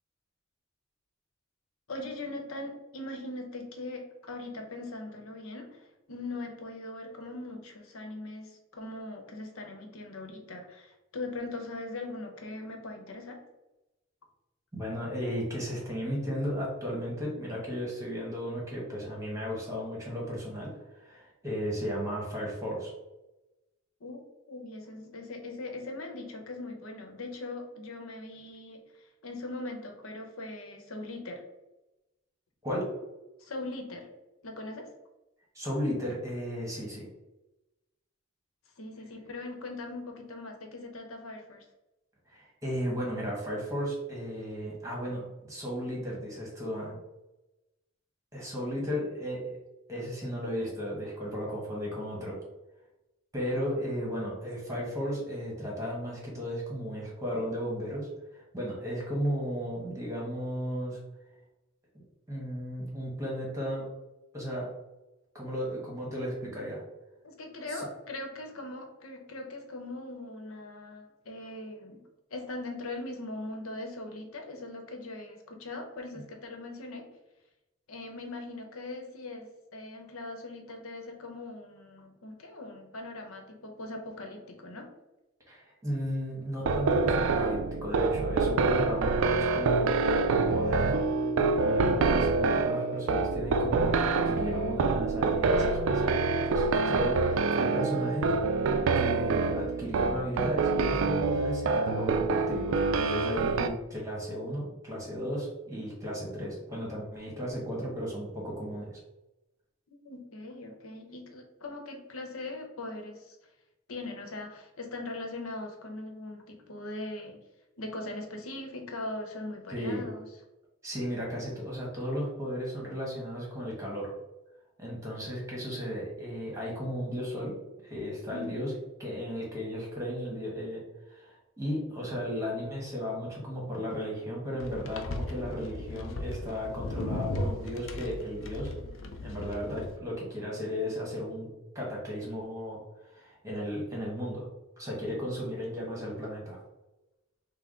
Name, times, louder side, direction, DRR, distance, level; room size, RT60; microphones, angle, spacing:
voice 1, 1.9-13.4 24.0-24.2 24.5-31.4 33.4-34.1 34.4-34.9 38.8-41.6 67.2-72.0 72.3-77.1 77.9-84.9 91.7-91.9 110.0-113.4 113.9-117.4 117.8-120.2 128.3-128.6, left 2 dB, 85° left, 3 dB, 0.8 m, -40 dB
voice 2, 14.7-22.9 32.6-32.8 35.5-37.1 42.3-47.0 48.3-49.5 49.9-52.4 53.3-61.0 61.9-62.0 62.3-63.8 64.3-64.7 65.3-66.8 67.7-67.8 85.5-91.0 91.5-98.3 98.9-102.4 102.7-109.0 119.7-120.1 120.8-124.1 124.8-127.5 127.8-128.7 129.0-130.8 131.1-138.7 139.2-141.5 141.7-142.8 143.1-144.5 144.8-146.6, equal, 15° right, -3 dB, 1.2 m, -35 dB
sound 1, 86.6-103.7, right 4 dB, 70° right, 0.3 m, -26 dB
sound 2, 134.6-140.0, left 1 dB, 65° left, 0.5 m, -37 dB
5.7 x 2.0 x 3.7 m, 0.99 s
head